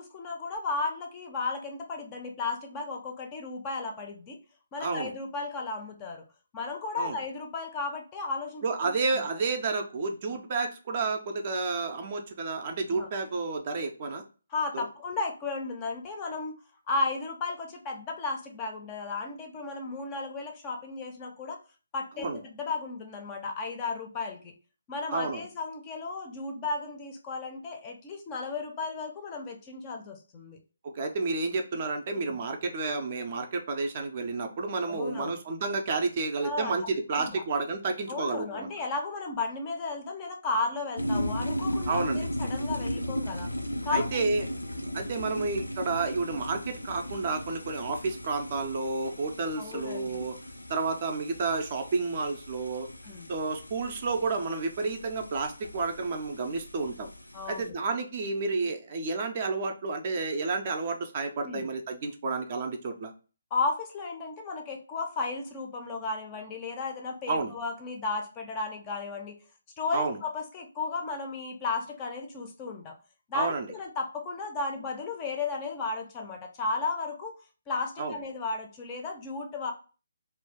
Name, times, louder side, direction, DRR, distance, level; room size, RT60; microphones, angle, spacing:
voice 1, 0.0-4.4 4.7-6.2 6.5-9.2 10.3-10.4 12.9-13.1 14.5-16.6 16.9-21.6 21.9-24.5 24.9-30.6 32.1-32.4 34.9-35.3 36.4-36.7 37.1-37.4 38.1-43.5 43.8-44.3 49.6-50.2 53.0-53.3 54.2-54.3 57.3-57.7 61.4-61.7 63.5-69.4 69.8-72.9 73.3-77.3 77.7-79.7, left 3 dB, 20° left, 2 dB, 0.5 m, -34 dB
voice 2, 4.8-5.1 7.0-7.2 8.6-14.2 14.7-14.8 22.2-22.4 25.1-25.4 30.8-38.7 41.9-42.3 43.9-44.4 44.9-50.4 50.7-52.9 53.3-57.1 57.5-63.1 67.3-67.5 69.9-70.2 73.3-73.7 78.0-78.2, right 3 dB, 35° right, 5 dB, 0.4 m, -30 dB
sound 1, 41.0-57.7, equal, 80° left, 0.4 m, -36 dB
2.5 x 2.2 x 3.4 m, 0.36 s
figure-of-eight pair, 140°, 0 cm